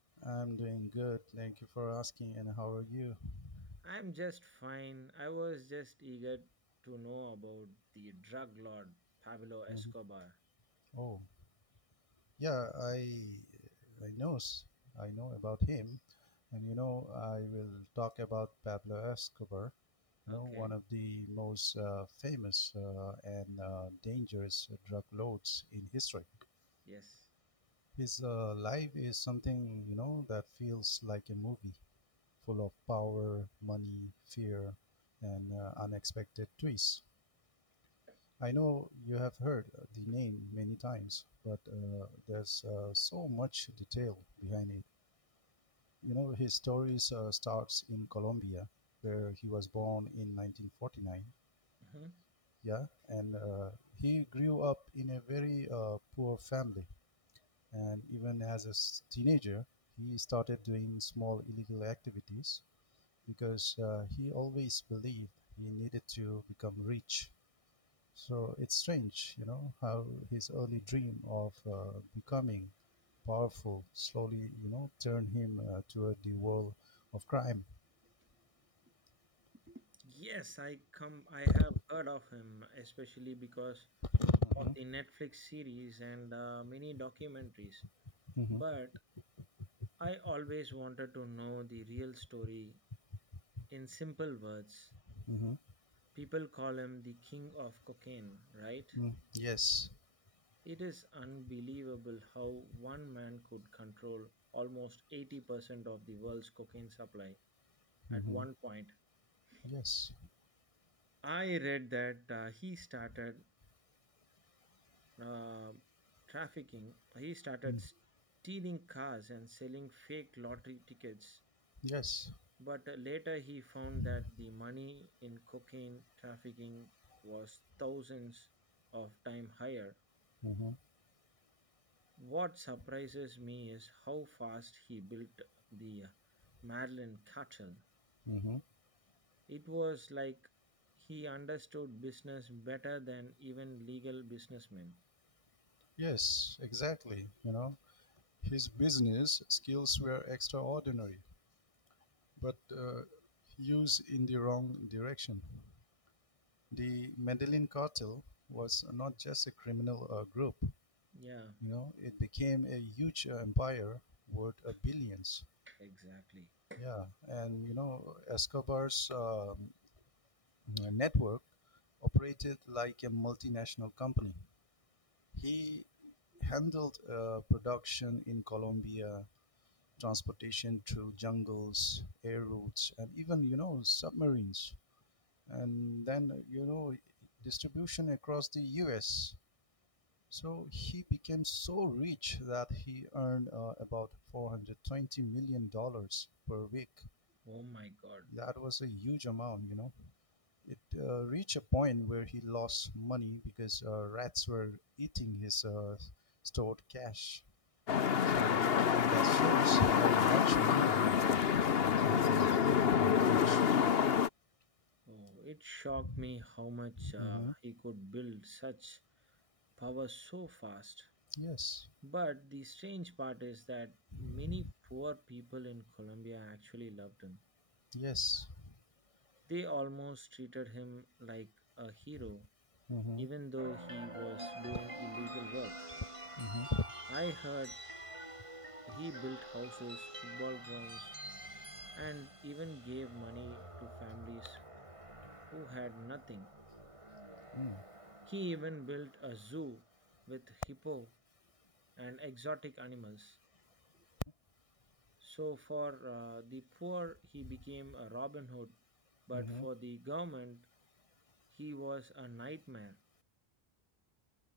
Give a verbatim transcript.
I'm doing good. Thank you for asking. And how are you? I'm just fine. I was just eager to know about the drug lord Pablo Mhm. Escobar. Oh, yeah. I I knows I know about him, and you know I will talk about Pablo Escobar. You know, one Okay. of the most uh, famous uh, and uh, dangerous drug lords in history. Yes. His uh, life is something you know that feels like a movie, full of power, money, fear, and uh, unexpected twists. I know you have heard the name many times, but uh, there's uh, so much detail behind it. You know, his story uh, starts in Colombia, where he was born in nineteen forty-nine. Mhm. Yeah, and uh, he grew up in a very uh, poor family, and even as a s- teenager, he started doing small illegal activities because uh, he always believed he needed to become rich. So it's strange, you know, how his early dream of uh, becoming powerful slowly, you know, turned him uh, toward the world of crime. Yes, I come I have heard of him especially because of the hmm Netflix series and uh, many documentaries. hmm But I always wanted to know the real story in simple words. hmm People call him the king of cocaine, right? mm Yes. It is unbelievable how one man could control almost eighty percent of the world's cocaine supply at hmm one point. Yes. I read that uh, he started uh, trafficking, he started Mm. stealing cars and selling fake lottery tickets. Yes. But uh, later he found that the money in cocaine trafficking was thousands of times higher. hmm What surprises me is how fast he built the Maryland cartel. hmm It was like he understood business better than even legal businessmen. Yes, exactly. You know, his business skills were extraordinary, but uh, used in the wrong direction. The Medellin cartel was not just a criminal uh, group. Yeah, You know, it became a huge uh, empire worth uh, billions. exactly. Yeah, and you know, Escobar's um, network operated like a multinational company. He handled uh, production in Colombia, transportation through jungles, air routes, and even you know submarines, and then you know distribution across the U S. So he became so rich that he earned uh, about four hundred twenty million dollars per week. Oh my god. That was a huge amount, you know. It uh, reached a point where he lost money because uh, rats were eating his uh, stored cash. So I mean that shows how much money he could manage. Oh, it shocked me how much uh, hmm he could build such power so fast. Yes. But the strange part is that many poor people in Colombia actually loved him. Yes. They almost treated him like a hero, hmm even though he was doing illegal work. hmm I heard he built houses, football grounds, and even gave money to families who had nothing. Mm. He even built a zoo with hippo and exotic animals. So, for uh, the poor, he became a Robin Hood, but hmm for the government, he was a nightmare.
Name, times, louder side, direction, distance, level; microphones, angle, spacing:
voice 1, 0.2-3.6 9.7-9.9 10.9-11.3 12.4-13.4 14.0-14.6 14.9-16.0 16.5-19.7 20.3-26.2 28.0-31.7 32.5-34.7 35.2-37.0 38.4-44.8 46.0-48.7 49.0-51.3 52.6-56.9 57.7-59.6 60.0-62.6 63.4-65.3 65.6-67.3 68.2-72.7 73.3-76.7 77.1-77.6 81.5-81.6 84.1-84.8 88.4-88.6 95.3-95.6 98.9-99.9 108.1-108.5 109.6-110.1 117.6-117.8 121.8-122.3 123.9-124.2 130.4-130.8 138.3-138.6 146.0-147.8 148.4-151.2 152.4-153.2 153.6-155.6 156.7-158.2 158.5-160.7 161.6-164.0 164.3-165.4 166.8-169.7 170.7-171.4 172.0-174.4 175.3-176.1 176.4-179.2 180.0-184.7 185.5-187.0 187.4-189.3 190.3-194.1 194.3-196.9 198.3-199.9 200.6-206.1 206.5-207.4 208.2-208.8 209.1-211.4 212.1-213.7 217.0-217.5 221.3-221.9 224.2-224.7 227.9-228.5 232.9-233.3 234.7-234.8 236.4-236.9 247.5-247.8 259.3-259.7, left 2 dB, 35° left, 2.5 m, -38 dB
voice 2, 3.8-6.5 6.8-9.0 9.2-10.4 20.3-20.7 26.9-27.3 38.1-38.2 40.1-40.2 51.8-52.2 79.7-83.9 84.6-87.8 88.5-88.9 90.0-92.8 93.7-94.9 96.1-99.0 100.6-107.4 108.1-108.9 109.5-109.7 111.2-113.4 115.2-115.8 116.3-117.9 118.4-121.4 122.6-126.9 127.2-128.5 128.9-129.9 132.2-136.1 136.6-137.8 139.5-140.4 141.0-145.0 161.1-161.6 165.7-166.8 197.4-198.3 215.1-219.0 219.8-221.1 222.0-227.4 229.5-231.5 231.8-232.5 233.2-235.9 237.1-237.8 238.9-241.1 242.0-244.6 245.5-246.5 248.3-249.8 250.3-251.1 252.0-253.4 255.2-258.7 259.3-260.7 261.5-263.0, right 1 dB, 10° right, 2.6 m, -45 dB
sound 1, 207.9-214.3, left 8 dB, 70° left, 1.2 m, -28 dB
sound 2, 233.6-249.8, right 1 dB, 30° right, 4.4 m, -48 dB
omnidirectional pair, 1.0 m